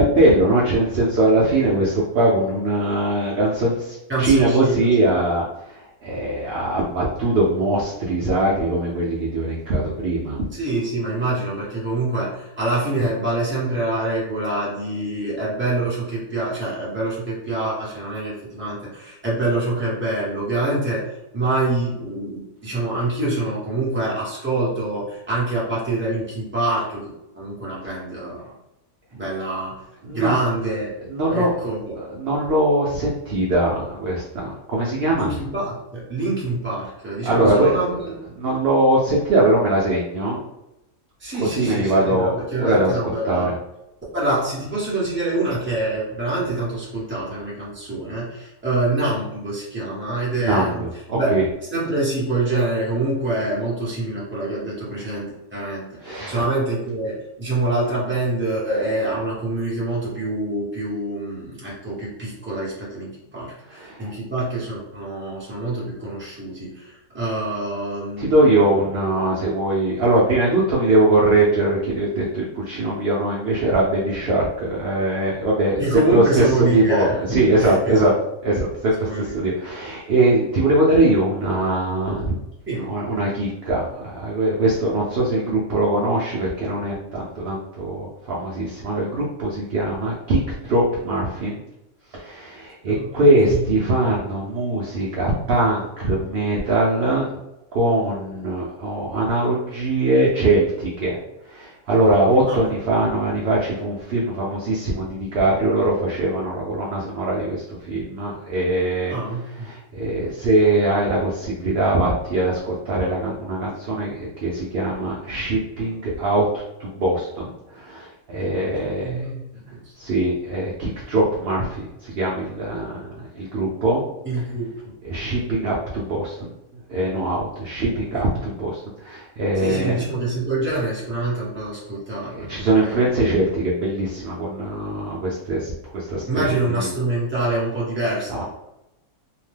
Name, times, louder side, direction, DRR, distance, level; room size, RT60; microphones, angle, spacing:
voice 1, 0.0-10.4 30.0-30.4 31.1-31.5 32.0-35.3 37.2-37.8 38.4-40.4 41.4-42.3 42.6-42.9 43.2-43.5 50.4-51.4 56.0-56.4 63.7-64.1 68.2-78.1 78.4-82.4 82.9-90.4 90.6-91.6 92.1-97.3 97.7-101.2 101.5-109.2 109.6-119.1 120.0-124.0 125.0-126.5 126.9-130.0 132.3-136.9 138.3-138.4, right 1 dB, 65° right, -4 dB, 0.6 m, -21 dB
voice 2, 4.1-4.9 10.5-21.1 21.3-27.1 27.3-28.4 29.1-29.8 30.1-30.9 31.3-32.0 35.1-38.0 38.4-38.6 41.2-43.5 44.1-50.8 51.1-51.4 51.7-68.9 75.8-78.1 79.0-79.3 82.7-82.9 92.8-93.1 93.5-93.9 102.5-102.6 109.1-109.7 118.8-119.9 124.2-124.9 128.1-128.3 129.6-133.1 136.3-138.4, right 2 dB, 10° right, -6 dB, 0.7 m, -25 dB
2.8 x 2.1 x 3.2 m, 0.90 s
omnidirectional pair, 1.5 m